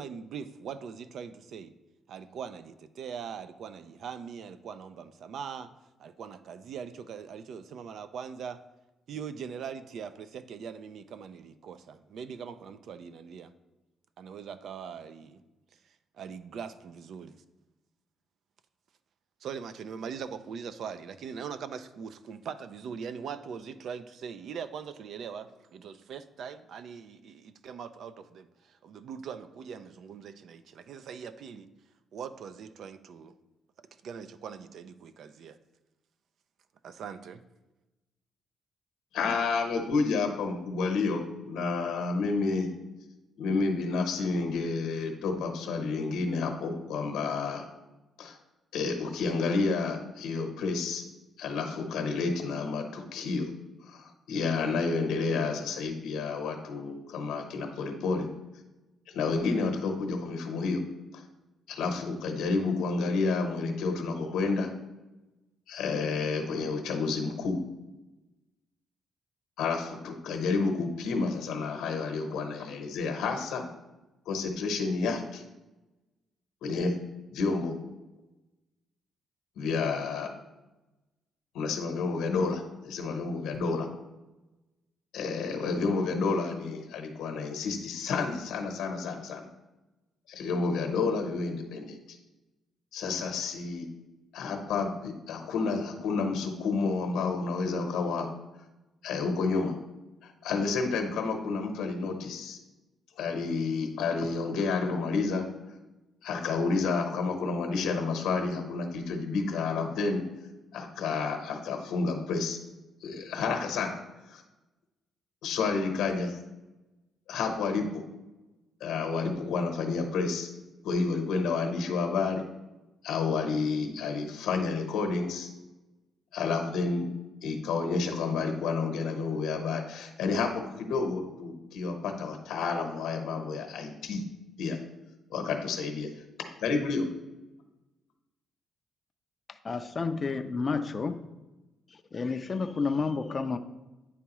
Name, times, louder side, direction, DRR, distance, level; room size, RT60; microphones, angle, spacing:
voice 1, 0.0-1.7 2.1-5.7 6.0-8.6 9.1-13.5 14.2-15.4 16.1-17.4 19.4-31.7 32.1-33.4 34.0-35.6 36.8-37.4, right 7 dB, 65° right, 12 dB, 0.4 m, -41 dB
voice 2, 39.1-42.7 43.4-47.6 48.2-48.4 48.7-51.0 51.4-53.5 53.9-58.3 59.1-60.8 61.1-61.2 61.7-64.7 65.7-67.6 69.6-73.6 74.3-75.4 76.6-76.9 77.3-77.7 79.6-80.3 81.5-83.9 85.1-89.4 90.3-92.2 92.9-93.8 94.3-98.3 99.0-99.8 100.2-102.6 103.2-105.4 106.2-110.2 110.7-112.6 113.0-113.9 114.3-114.4 115.4-116.4 117.3-118.0 118.8-120.5 120.8-122.4 123.0-125.5 126.3-127.1 127.4-134.2 134.6-134.8 135.3-136.1 136.6-137.1, left 4 dB, 85° left, 4 dB, 0.9 m, -30 dB
voice 3, 139.5-141.3 141.9-143.6, left 4 dB, 35° left, 8 dB, 0.4 m, -31 dB
9.6 x 3.6 x 3.0 m, 1.0 s
cardioid pair, 90°, 0 cm